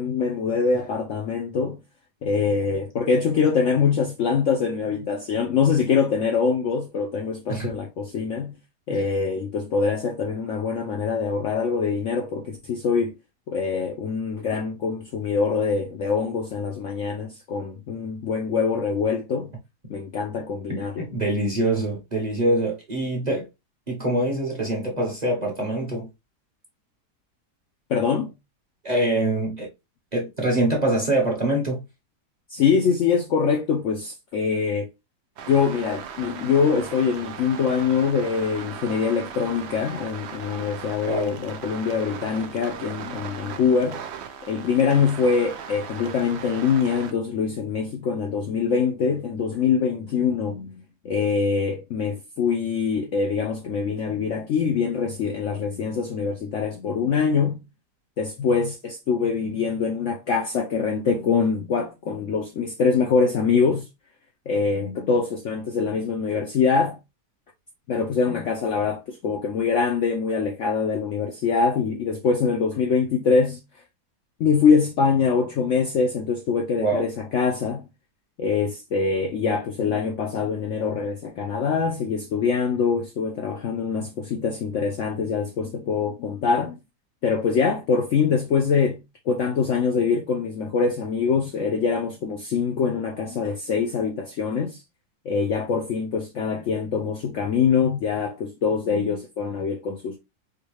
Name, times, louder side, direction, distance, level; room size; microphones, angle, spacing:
voice 1, 0.0-1.8 2.2-8.6 8.9-13.1 13.5-19.5 19.9-21.1 27.9-28.3 32.5-34.9 35.5-44.0 44.4-50.8 51.0-57.6 58.2-63.8 64.5-67.0 67.9-73.6 74.4-77.9 78.4-86.8 87.2-89.0 89.3-94.8 95.3-100.2, left 5 dB, 65° left, 0.8 m, -24 dB
voice 2, 20.7-23.5 23.9-26.1 28.8-29.7 30.1-31.8 41.1-41.4 76.8-77.1, right 1 dB, 30° right, 0.9 m, -24 dB
sound 1, 35.4-47.1, right 7 dB, 80° right, 0.6 m, -38 dB
4.6 x 2.2 x 3.0 m
omnidirectional pair, 1.8 m